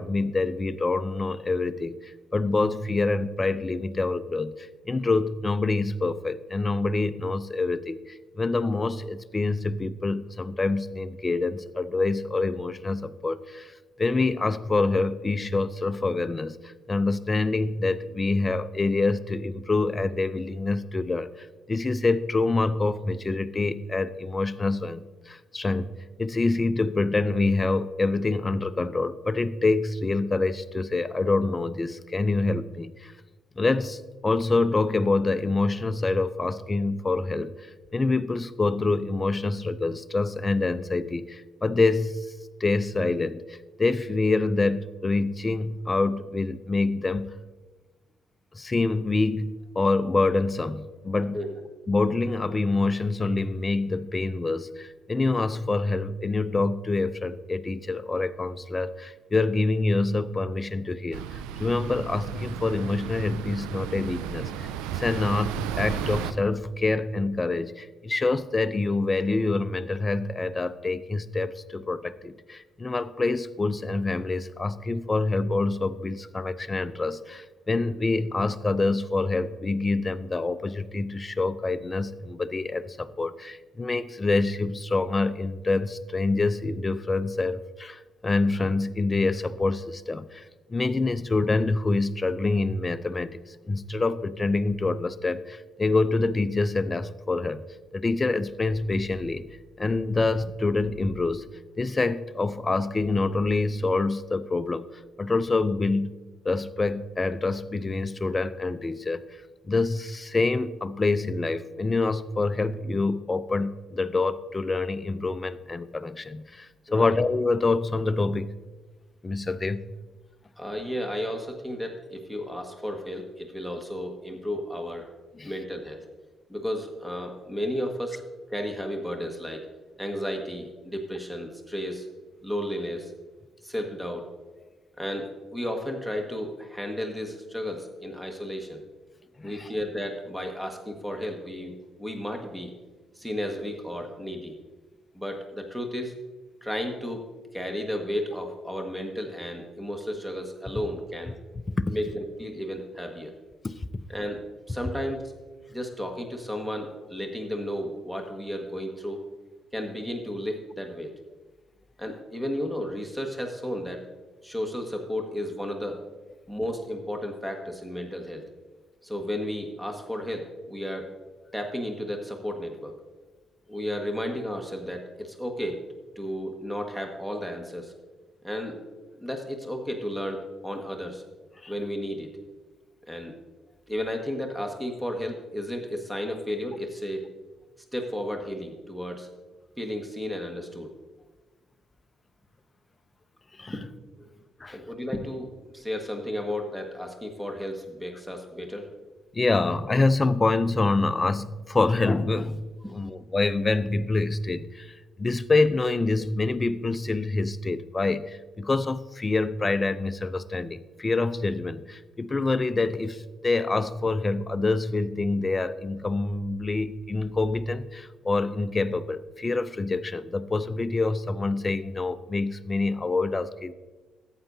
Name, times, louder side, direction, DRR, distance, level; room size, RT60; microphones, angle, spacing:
voice 1, 0.0-13.7 14.0-25.9 26.2-33.1 33.6-42.3 42.6-47.3 48.5-51.4 51.9-64.7 64.9-97.6 97.9-99.5 99.8-101.5 101.8-104.9 105.2-106.1 106.4-109.2 109.6-118.5 119.2-119.9 125.3-125.5 139.4-139.7 151.7-152.0 153.6-153.7 181.6-181.7 193.6-193.8 194.6-194.8 199.3-223.7, left 3 dB, 30° left, 14 dB, 0.5 m, -26 dB
sound 1, 61.1-66.3, right 8 dB, 80° right, 0.4 m, -34 dB
voice 2, 120.6-125.1 125.4-126.0 126.5-128.2 128.5-129.7 130.0-132.1 132.4-133.1 133.6-134.3 135.0-138.8 139.4-142.7 143.2-144.6 145.1-146.1 146.6-147.2 147.5-151.3 151.9-153.3 154.1-155.2 155.7-159.2 159.7-161.1 162.0-164.0 164.4-166.0 166.5-168.4 169.0-171.1 171.5-173.0 173.7-175.8 176.1-177.9 178.4-178.8 179.2-181.2 181.7-182.3 183.0-183.3 183.9-187.3 187.9-189.3 189.8-190.9 193.7-193.8 194.2-194.3 194.7-195.5 195.7-198.9 202.8-203.0, equal, 5° right, 3 dB, 1.6 m, -33 dB
14.0 x 9.1 x 2.7 m, 1.3 s
hypercardioid pair, 45°, 0 cm